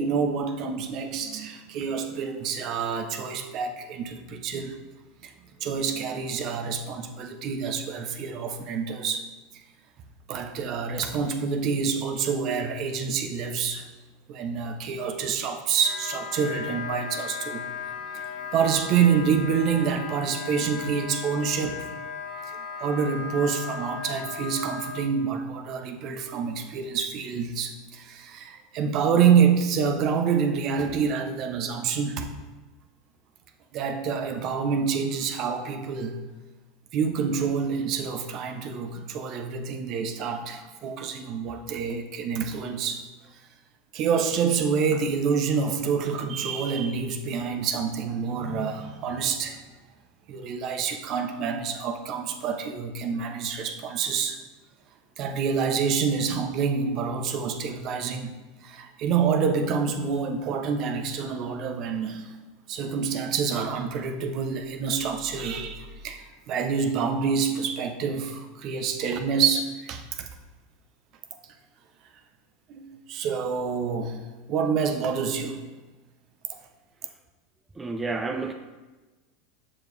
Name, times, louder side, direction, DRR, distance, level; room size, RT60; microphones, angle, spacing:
voice 1, 0.0-4.7 5.2-9.3 9.5-9.6 10.3-13.9 14.3-21.9 22.5-32.3 33.7-36.2 36.9-43.1 43.9-49.6 50.3-54.4 55.2-58.3 58.6-62.3 62.7-70.3 72.7-75.6 76.5-76.6, right 6 dB, 50° right, 5 dB, 0.8 m, -27 dB
Wind instrument woodwind instrument, 15.8-25.0, left 5 dB, 55° left, 1.1 m, -36 dB
voice 2, 77.8-78.5, right 3 dB, 15° right, 5 dB, 0.4 m, -30 dB
7.2 x 4.9 x 3.2 m, 1.2 s
hypercardioid pair, 90°, 0 cm